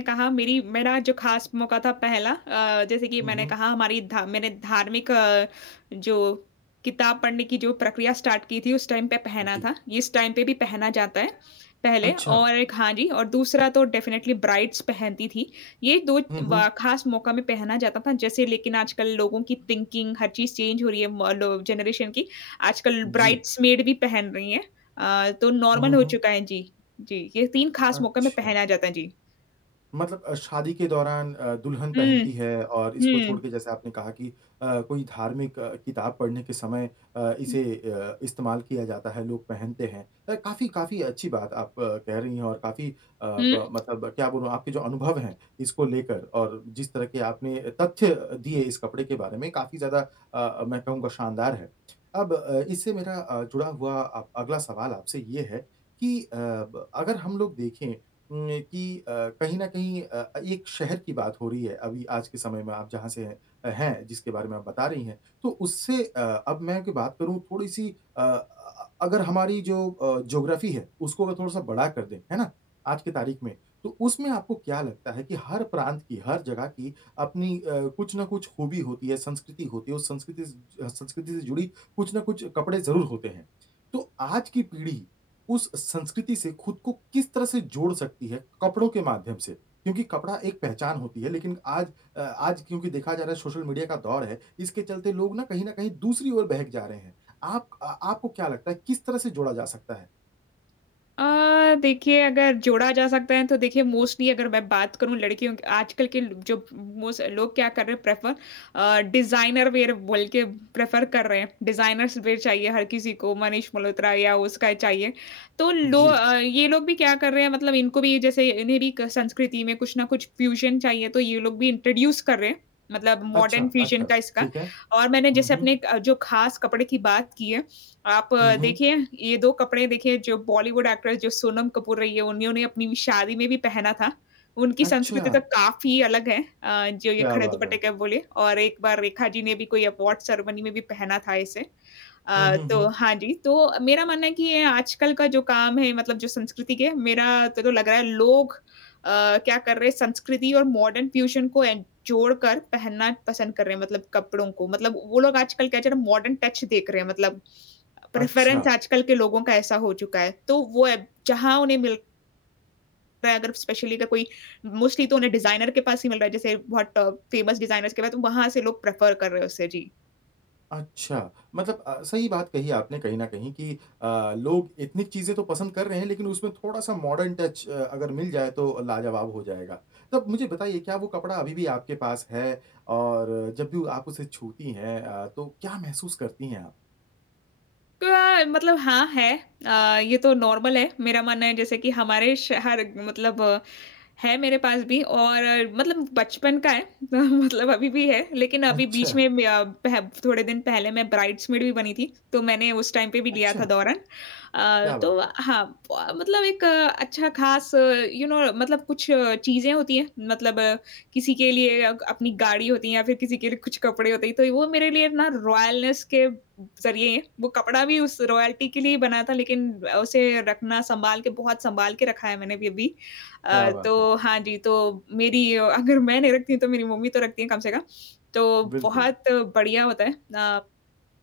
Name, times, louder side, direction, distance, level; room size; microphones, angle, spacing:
voice 1, 0.0-6.4 6.8-11.4 11.8-24.6 25.0-26.7 27.1-29.1 31.9-32.3 33.0-33.4 37.5-37.6 43.4-43.6 101.2-122.6 122.9-127.6 128.0-134.1 134.6-137.5 137.8-141.7 142.0-148.6 149.0-157.4 158.1-162.0 163.2-169.8 188.0-230.6, left 6 dB, 60° left, 0.3 m, -22 dB
voice 2, 3.2-3.5 9.5-9.6 12.0-12.4 16.3-16.6 23.0-23.4 25.7-26.1 27.9-28.5 29.9-34.3 34.6-36.9 37.1-42.9 43.2-45.3 45.6-51.7 52.1-55.6 56.0-58.0 58.3-63.4 63.6-65.1 65.4-72.5 72.8-73.5 74.0-74.4 74.7-83.4 83.9-85.0 85.5-89.5 89.9-91.9 92.2-97.1 97.4-100.0 115.8-116.2 123.6-124.1 124.4-124.7 125.3-125.7 128.4-128.8 134.8-135.4 137.2-137.7 142.4-142.9 158.2-158.7 170.7-182.6 182.9-186.7 198.7-199.2 203.4-203.7 204.8-205.1 223.5-223.9 228.7-229.0, right 3 dB, 25° right, 0.6 m, -29 dB
3.0 x 2.2 x 3.7 m
head